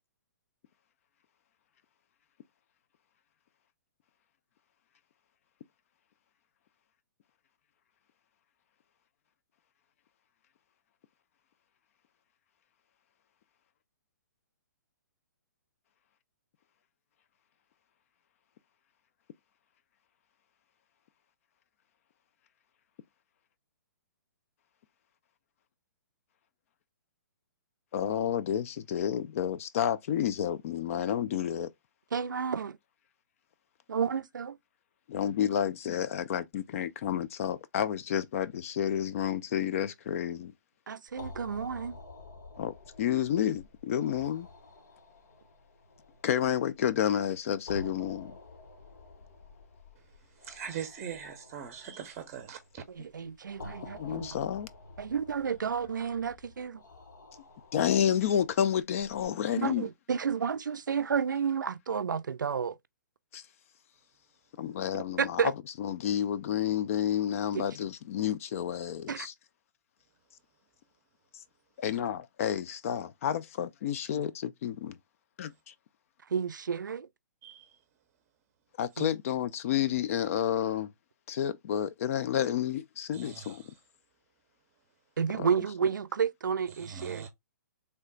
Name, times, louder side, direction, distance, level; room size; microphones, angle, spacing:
voice 1, 27.9-31.7 35.1-40.5 42.6-44.5 46.2-48.4 53.9-54.7 57.7-59.9 63.3-63.4 64.6-65.5 65.8-69.3 71.3-71.4 71.8-75.0 75.4-75.7 78.8-80.9 81.3-83.6 85.4-85.5, left 9 dB, 45° left, 0.3 m, -30 dB
voice 2, 32.1-32.8 33.9-34.6 40.9-42.0 52.9-54.4 55.0-56.8 59.5-62.8 65.2-65.5 67.5-67.7 69.1-69.3 76.3-77.1 79.0-79.1 85.2-87.3, right 6 dB, 90° right, 0.4 m, -31 dB
sound 1, 41.1-59.3, left 2 dB, 80° left, 0.9 m, -50 dB
voice 3, 50.4-52.8 77.4-77.8 83.1-83.7 86.8-87.3, right 8 dB, 30° right, 0.6 m, -41 dB
3.3 x 2.0 x 3.7 m
hypercardioid pair, 135°, 10 cm